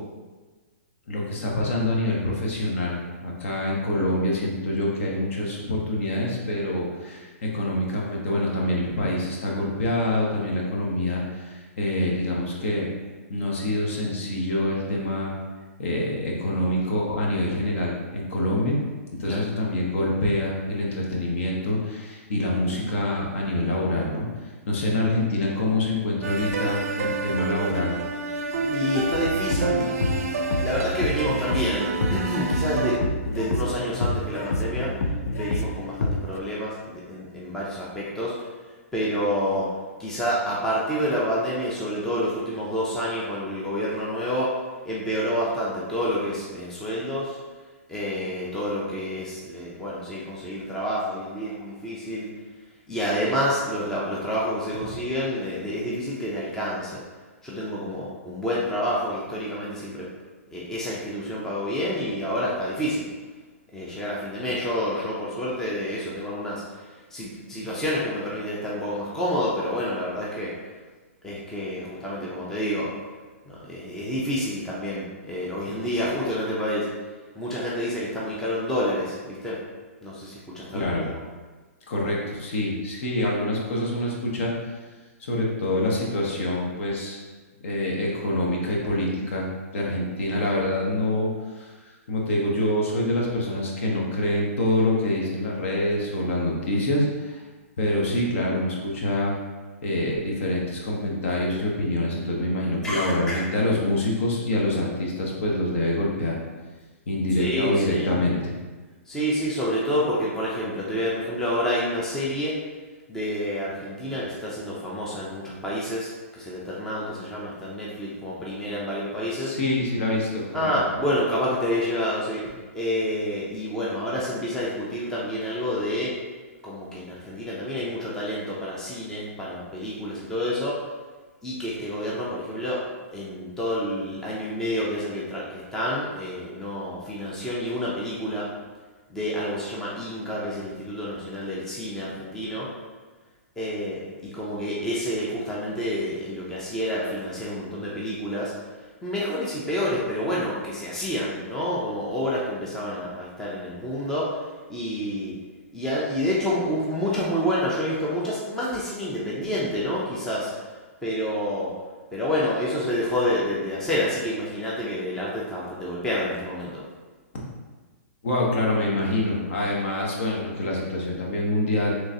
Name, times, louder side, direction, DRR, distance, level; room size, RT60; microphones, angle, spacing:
voice 1, 1.1-12.9 13.3-15.3 15.8-18.8 19.2-28.0 67.5-67.6 80.7-81.1 81.9-84.5 85.2-87.2 87.6-97.4 97.8-99.4 99.8-106.4 107.1-108.5 119.3-120.8 167.3-167.4 168.2-171.9, left 1 dB, 60° left, -2 dB, 0.9 m, -26 dB
sound 1, 26.2-33.0, right 3 dB, 85° right, 0.4 m, -28 dB
voice 2, 28.7-29.9 30.6-34.9 35.3-38.5 38.9-39.7 40.0-44.6 44.9-47.4 47.9-52.3 52.9-57.0 57.4-60.1 60.5-63.1 63.7-70.5 71.2-72.9 73.5-76.9 77.4-79.6 80.0-81.1 102.8-103.4 107.4-108.0 109.1-112.5 113.1-119.5 120.5-122.4 122.7-126.1 126.6-130.8 131.4-132.8 133.1-138.5 139.1-142.7 143.6-148.5 149.0-154.4 154.7-155.3 155.7-160.5 161.0-161.7 162.1-166.8, equal, 5° left, -6 dB, 0.4 m, -28 dB
sound 2, 29.1-36.4, left 1 dB, 85° left, 0.4 m, -28 dB
3.8 x 3.1 x 2.7 m, 1.3 s
hypercardioid pair, 155°, 8 cm